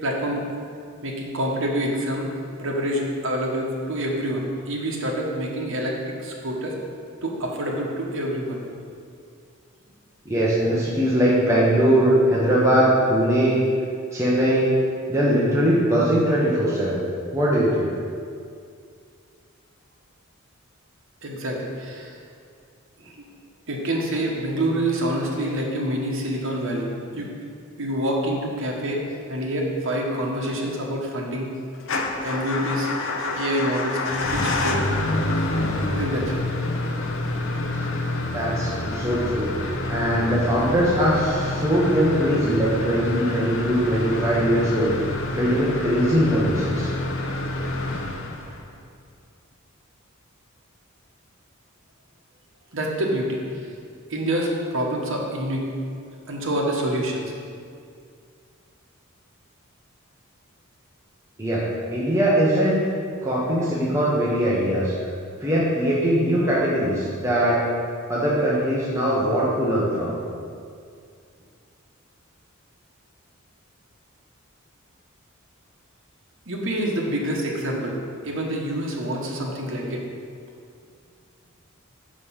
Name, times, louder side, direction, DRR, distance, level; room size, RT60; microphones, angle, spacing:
voice 1, 0.0-0.5 1.0-2.3 2.6-6.8 7.2-8.6 21.2-22.2 23.0-23.1 23.7-26.9 27.1-27.3 27.8-31.5 32.2-32.9 33.3-34.8 35.3-35.5 35.9-36.4 52.7-53.7 54.1-55.6 56.3-57.2 76.5-78.0 78.2-80.0, right 1 dB, 65° right, -1 dB, 1.1 m, -27 dB
voice 2, 10.2-13.6 14.1-14.7 15.1-17.0 17.3-17.9 37.7-46.9 61.4-61.6 61.9-62.8 63.2-64.9 65.4-67.6 68.1-70.2, equal, 15° right, -7 dB, 0.9 m, -21 dB
Motor vehicle (road) / Engine starting / Idling, 31.8-48.8, left 2 dB, 65° left, 0.7 m, -27 dB
5.2 x 5.0 x 5.6 m, 2.3 s
head